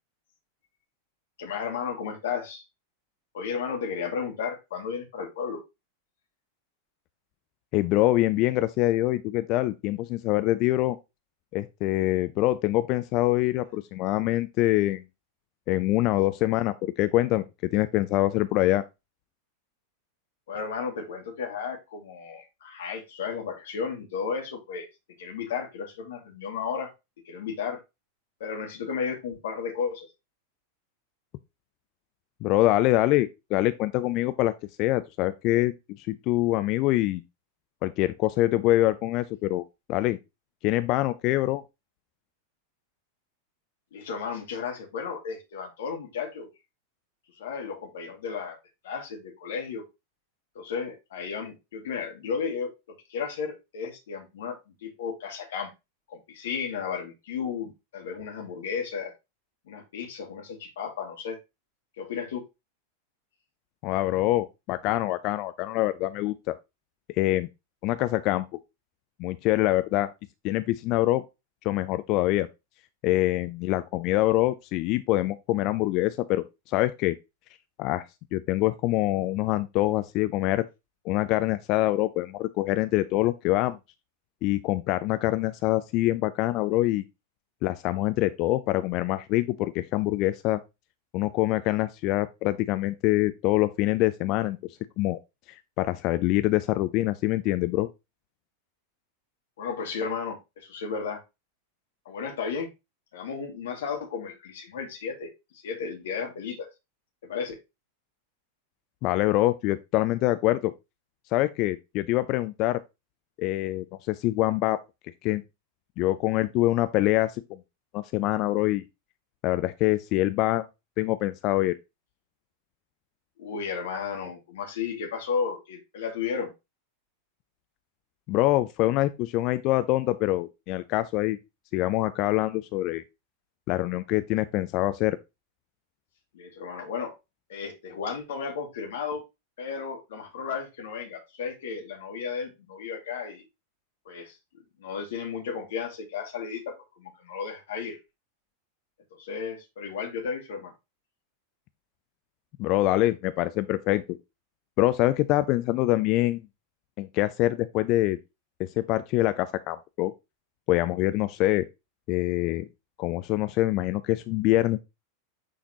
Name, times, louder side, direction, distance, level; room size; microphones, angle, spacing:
voice 1, 1.4-2.6 3.3-5.6 20.5-24.9 25.2-26.9 27.2-27.8 28.4-30.1 43.9-46.5 47.4-48.6 48.8-49.8 50.5-52.7 53.1-55.7 56.1-59.1 59.7-61.4 62.0-62.4 99.6-101.2 102.1-102.7 103.1-105.3 105.6-106.7 107.2-107.6 123.4-126.5 136.3-137.1 137.5-139.2 139.6-143.4 144.1-144.4 144.8-148.0 149.2-150.7, left 6 dB, 60° left, 2.2 m, -33 dB
voice 2, 7.7-11.0 11.5-15.0 15.7-17.4 17.7-18.8 32.4-34.5 34.8-37.2 37.8-39.6 39.9-40.2 40.6-41.6 63.8-66.5 67.1-67.5 67.8-68.5 69.2-70.1 70.4-71.2 71.6-72.5 73.0-77.1 77.8-78.1 78.3-80.6 81.0-83.8 84.4-87.0 87.6-90.6 91.1-94.6 95.0-95.2 95.8-97.9 109.0-110.7 111.3-112.8 113.4-114.8 115.2-115.4 116.0-117.6 117.9-118.8 119.4-120.6 121.0-121.7 128.3-131.4 131.7-133.0 133.7-135.2 152.6-154.2 154.8-156.5 157.0-158.2 158.6-160.1 160.7-161.6 162.1-162.6 163.0-164.8, left 16 dB, 40° left, 0.4 m, -25 dB
9.1 x 4.0 x 2.9 m
figure-of-eight pair, 90°, 0 cm